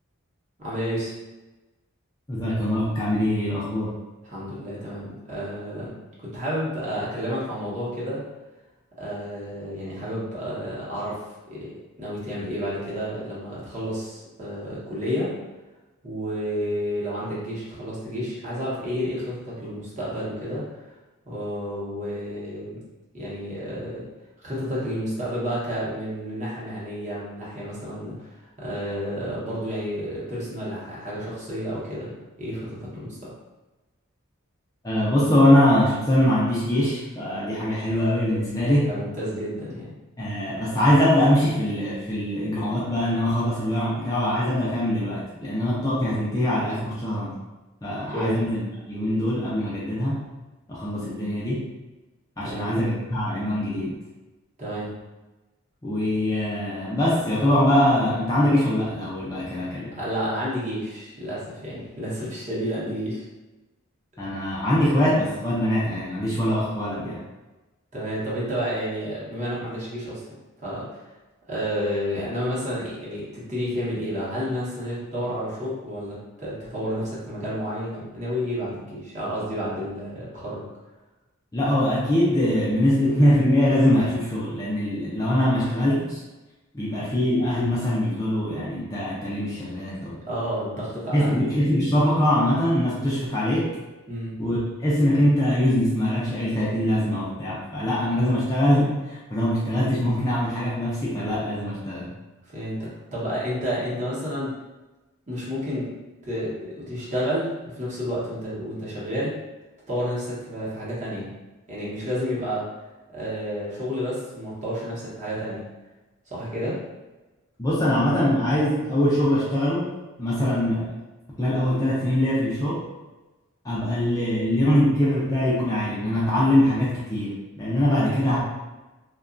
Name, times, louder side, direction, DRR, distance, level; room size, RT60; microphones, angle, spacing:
voice 1, 0.6-1.1 4.2-8.2 9.0-11.2 11.5-11.7 12.0-15.3 16.0-20.8 21.3-22.8 23.1-24.0 24.4-28.3 28.6-33.3 38.9-39.9 48.1-48.4 52.4-52.7 54.6-54.9 60.0-63.2 67.9-70.3 70.6-71.0 71.5-80.6 85.4-85.6 90.3-91.3 94.1-94.4 102.5-104.5 105.3-105.9 106.2-109.3 109.9-111.3 111.7-112.7 113.1-115.6 116.3-116.8, equal, 35° right, -8 dB, 0.9 m, -30 dB
voice 2, 2.3-4.0 34.8-39.0 40.2-47.4 47.8-48.6 48.9-50.3 50.7-51.7 52.4-54.0 55.8-60.0 64.2-67.2 81.5-86.2 86.7-90.2 91.1-93.7 94.4-102.1 117.6-119.9 120.2-120.9 121.4-122.8 123.6-128.4, left 1 dB, 15° left, -7 dB, 0.4 m, -23 dB
2.8 x 2.3 x 2.5 m, 1.1 s
head